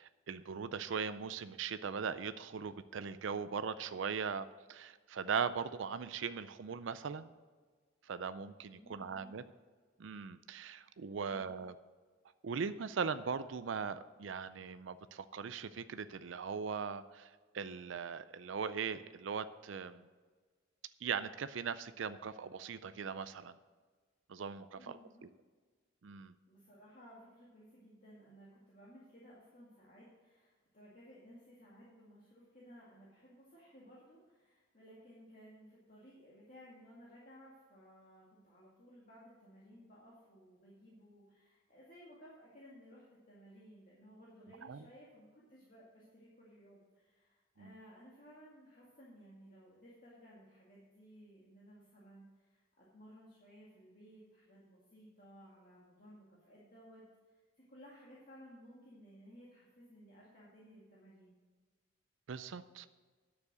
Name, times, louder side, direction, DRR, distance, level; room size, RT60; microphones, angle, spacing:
voice 1, 0.0-7.3 8.0-9.4 10.0-11.8 12.4-20.1 21.0-23.5 24.3-25.0 26.0-26.3 44.6-44.9 47.6-47.7 62.3-62.9, right 6 dB, 75° right, 12 dB, 0.4 m, -40 dB
voice 2, 8.7-9.4 24.8-25.3 26.5-61.3, equal, 45° left, -6 dB, 2.0 m, -58 dB
9.7 x 6.9 x 6.3 m, 1.4 s
head